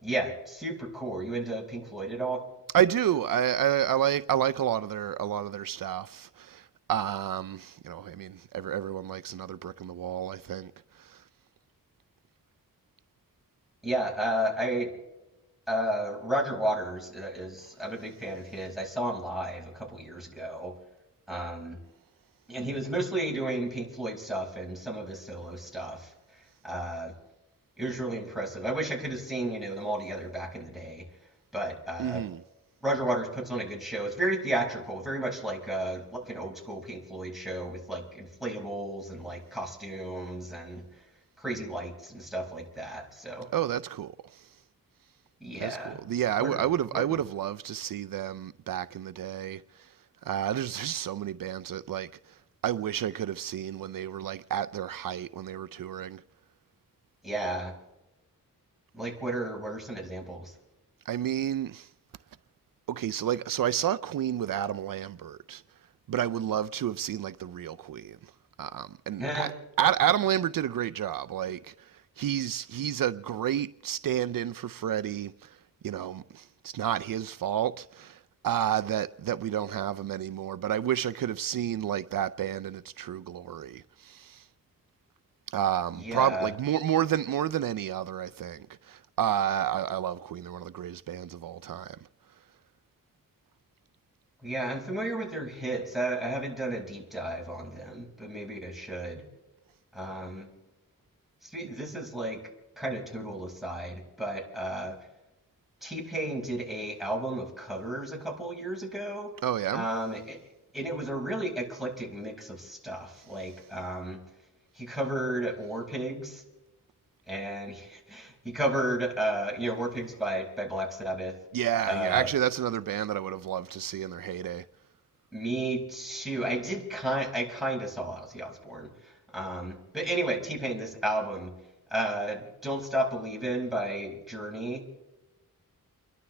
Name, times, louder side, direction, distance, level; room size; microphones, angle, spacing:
voice 1, 0.0-2.4 13.8-14.9 15.7-20.8 21.3-21.8 22.5-26.1 26.6-27.1 27.8-31.0 31.5-32.2 32.8-40.8 41.4-43.5 45.4-46.0 46.4-46.6 46.9-47.1 57.2-57.7 58.9-60.5 69.2-69.5 86.0-86.5 94.4-99.2 99.9-100.5 101.4-102.4 102.8-105.0 105.8-109.3 109.7-110.4 110.7-114.2 114.7-116.4 117.3-121.3 121.9-122.3 125.3-131.5 131.9-134.8, right 1 dB, ahead, 5.5 m, -33 dB
voice 2, 2.7-10.7 11.0-11.2 32.0-32.4 43.5-44.5 45.6-49.9 50.2-52.4 52.6-56.2 61.1-61.9 62.9-65.6 66.1-68.2 68.6-69.5 69.8-71.9 72.2-75.6 75.8-84.5 85.5-92.0 109.4-109.9 121.5-124.6, right 10 dB, 70° right, 0.5 m, -30 dB
29.5 x 12.0 x 3.3 m
cardioid pair, 60°, 34 cm